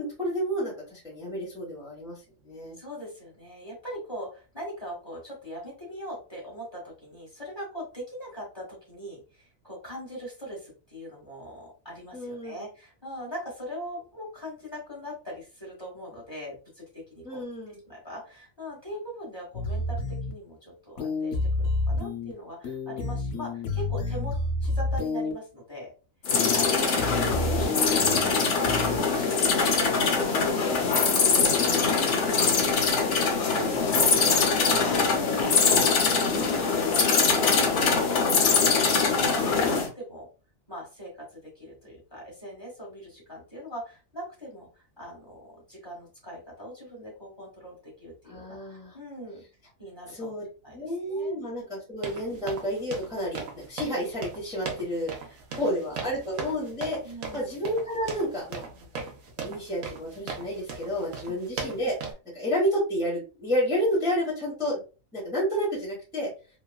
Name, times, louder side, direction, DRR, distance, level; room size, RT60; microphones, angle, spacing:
voice 1, 0.0-2.2 2.4-2.7 12.1-12.6 17.2-17.8 26.6-27.4 33.5-33.7 48.3-49.0 50.1-50.4 50.7-55.1 55.5-57.0 57.3-58.9 59.4-61.9 62.3-64.8 65.1-66.3, equal, 5° right, -6 dB, 1.0 m, -30 dB
voice 2, 2.8-16.8 17.1-17.4 17.8-25.9 26.5-32.1 33.8-37.2 37.5-40.3 40.7-41.3 41.5-44.7 45.0-45.4 45.7-49.4 49.8-50.3 50.6-51.4 55.5-56.2 57.0-57.6 61.2-61.4, equal, 20° left, -5 dB, 1.3 m, -41 dB
sound 1, 19.5-20.3 21.0-22.3 22.6-25.3 26.3-26.7 27.0-28.3 28.6-29.0, left 2 dB, 90° left, 1.2 m, -29 dB
sound 2, 26.2-39.9, left 5 dB, 65° left, 0.9 m, -23 dB
sound 3, 52.0-62.1, right 5 dB, 75° right, 1.1 m, -38 dB
3.1 x 2.3 x 2.2 m, 0.33 s
omnidirectional pair, 1.4 m